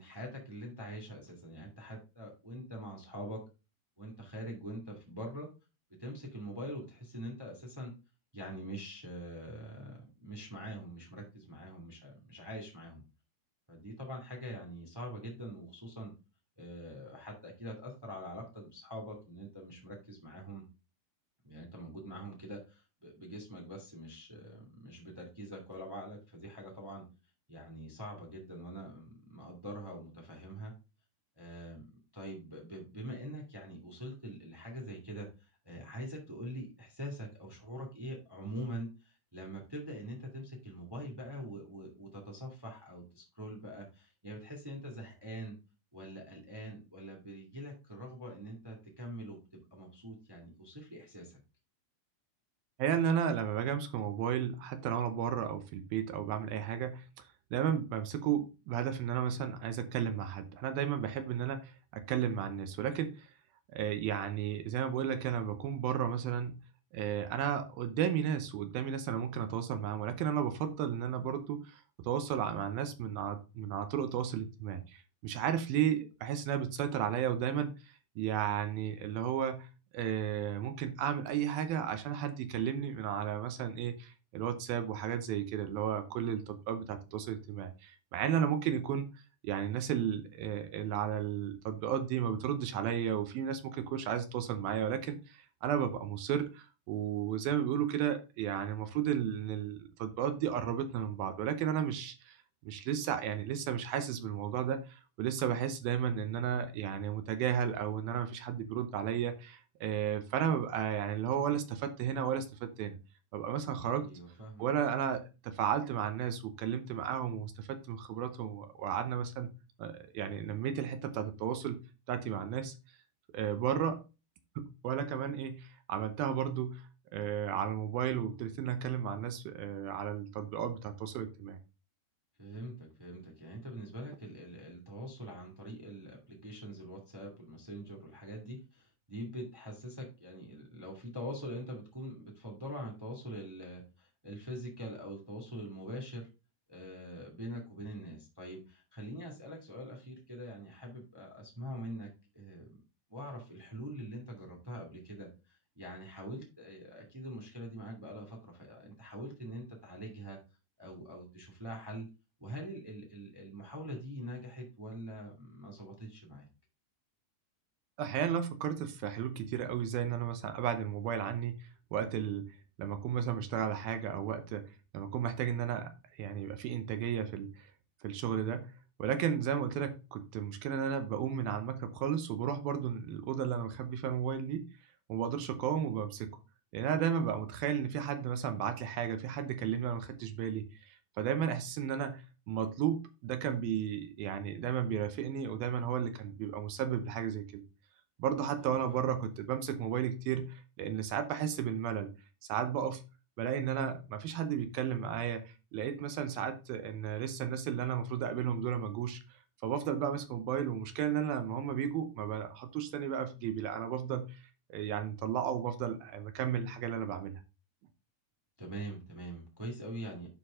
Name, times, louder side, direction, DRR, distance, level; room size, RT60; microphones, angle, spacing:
voice 1, 0.0-3.4 4.0-5.5 6.0-7.9 8.3-13.0 13.7-16.1 16.6-20.6 21.4-27.0 27.5-30.7 31.3-45.5 45.9-51.4 114.0-114.7 132.4-146.3 146.7-152.1 152.3-152.8 153.1-160.4 160.8-162.1 162.4-166.5 198.6-199.1 218.6-220.3, right 1 dB, 10° right, 0 dB, 1.2 m, -44 dB
voice 2, 52.8-57.1 57.5-63.3 63.7-66.6 66.9-77.8 78.2-79.7 79.9-89.1 89.4-102.4 102.6-113.0 113.3-114.1 114.6-119.5 119.8-121.8 122.1-122.7 123.3-124.0 124.6-126.8 127.1-131.6 168.0-172.5 172.8-174.7 174.9-177.5 178.0-178.7 179.0-184.7 185.1-186.4 186.7-197.6 198.2-202.1 202.5-203.0 203.4-209.2 209.6-214.4 214.7-217.4, right 9 dB, 75° right, 9 dB, 2.6 m, -33 dB
11.0 x 4.6 x 3.7 m, 0.29 s
omnidirectional pair, 4.7 m